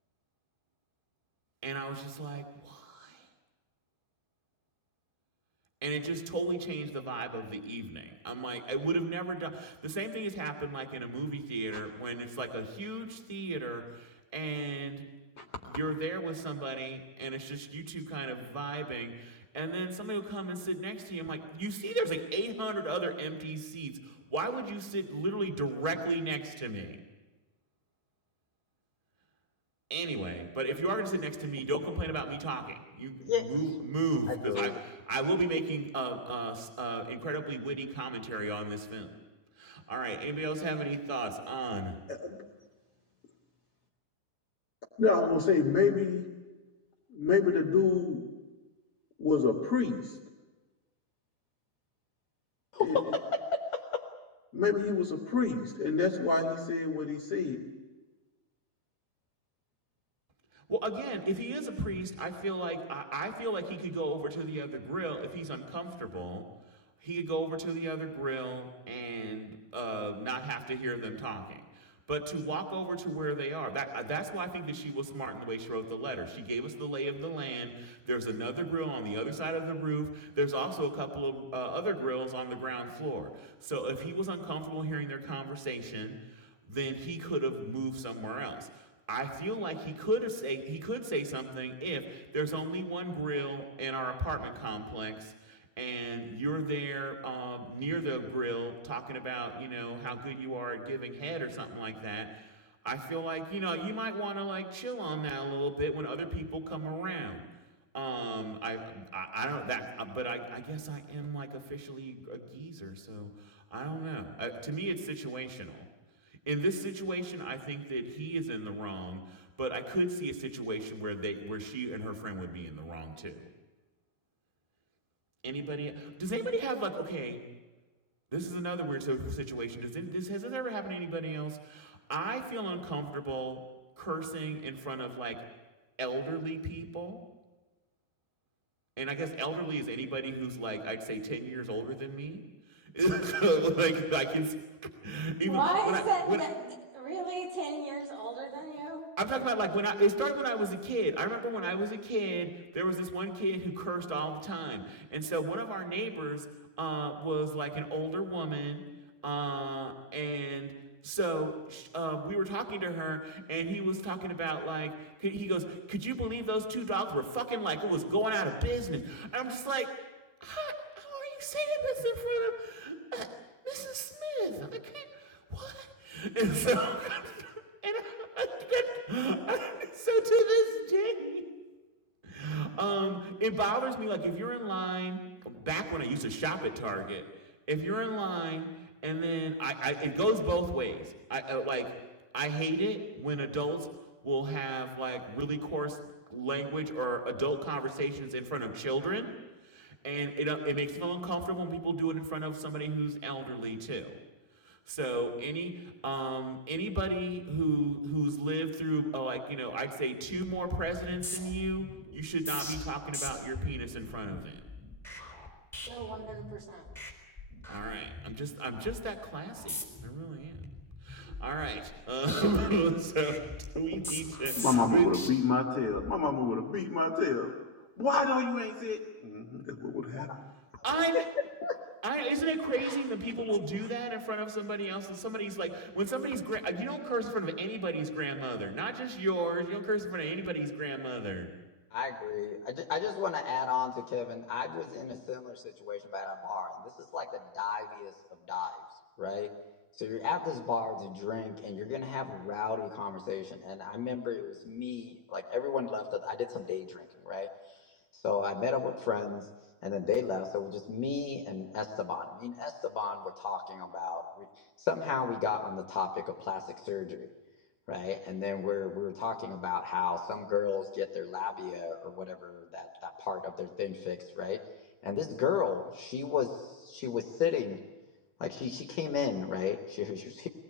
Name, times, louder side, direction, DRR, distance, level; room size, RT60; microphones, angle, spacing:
voice 1, 1.6-3.2 5.8-15.1 15.6-26.9 29.9-34.7 35.1-39.1 39.6-41.9 60.7-66.4 67.0-71.4 71.8-102.6 102.8-107.4 107.9-115.9 116.4-123.5 125.4-127.4 128.3-133.6 134.0-135.4 136.0-137.2 139.0-142.4 142.9-144.5 145.0-146.4 149.2-156.4 156.8-158.8 159.2-160.7 161.0-169.9 170.4-173.3 173.6-177.5 177.8-181.4 182.2-185.2 185.4-187.2 187.7-188.7 189.0-191.8 192.3-193.9 194.2-196.0 196.3-199.3 199.7-204.1 204.6-211.9 212.1-214.5 217.7-220.6 221.0-223.4 223.7-225.1 230.8-231.2 232.0-241.5, right 2 dB, 20° right, 5 dB, 0.9 m, -33 dB
voice 2, 34.3-34.8 52.7-54.1 230.2-230.4 231.1-231.2 231.6-231.8 241.9-248.2 248.5-248.8 249.2-249.5 249.9-259.5 259.8-267.3 267.9-274.6 275.0-277.8 278.4-280.5, left 7 dB, 65° left, 5 dB, 2.3 m, -34 dB
voice 3, 45.0-46.2 47.1-48.2 49.2-50.0 52.8-53.0 54.5-57.6 224.6-227.5 228.0-230.3 232.8-233.0, left 5 dB, 45° left, 2 dB, 2.0 m, -28 dB
voice 4, 145.5-149.1 215.8-216.8, right 3 dB, 85° right, 3 dB, 6.4 m, -34 dB
sound 1, 210.3-210.6 210.8-216.6 216.9-217.1 217.4-218.3 218.7-219.0 219.5-220.1 220.5-222.0 222.3-225.3 225.8-226.2, left 2 dB, ahead, 3.9 m, -41 dB
25.0 x 19.5 x 8.3 m, 1.2 s
omnidirectional pair, 5.3 m